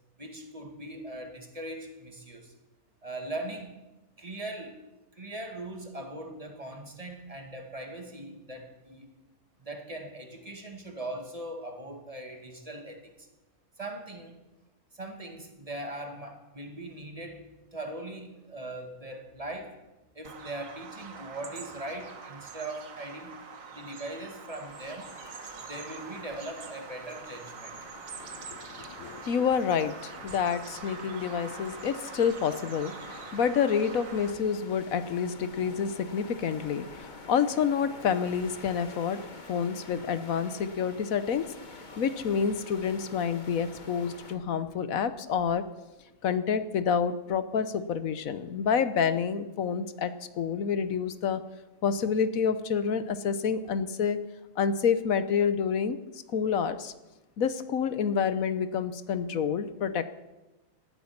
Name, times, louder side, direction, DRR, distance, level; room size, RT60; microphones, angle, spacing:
voice 1, 0.2-2.5 3.0-3.7 4.2-4.8 5.1-9.1 9.6-13.3 13.8-14.4 14.9-19.7 20.2-23.4 23.7-25.1 25.6-27.8, right 1 dB, 25° right, 4 dB, 2.1 m, -40 dB
Bird vocalization bird call bird song, 20.2-34.3, right 5 dB, 65° right, 1.7 m, -44 dB
sound 1, 24.7-44.4, left 2 dB, 30° left, 1.5 m, -49 dB
voice 2, 28.1-41.5 41.7-45.6 46.2-51.4 51.8-54.2 54.6-56.0 56.3-56.9 57.4-60.1, left 7 dB, 70° left, 12 dB, 1.3 m, -28 dB
18.5 x 12.5 x 5.9 m, 1.0 s
omnidirectional pair, 1.6 m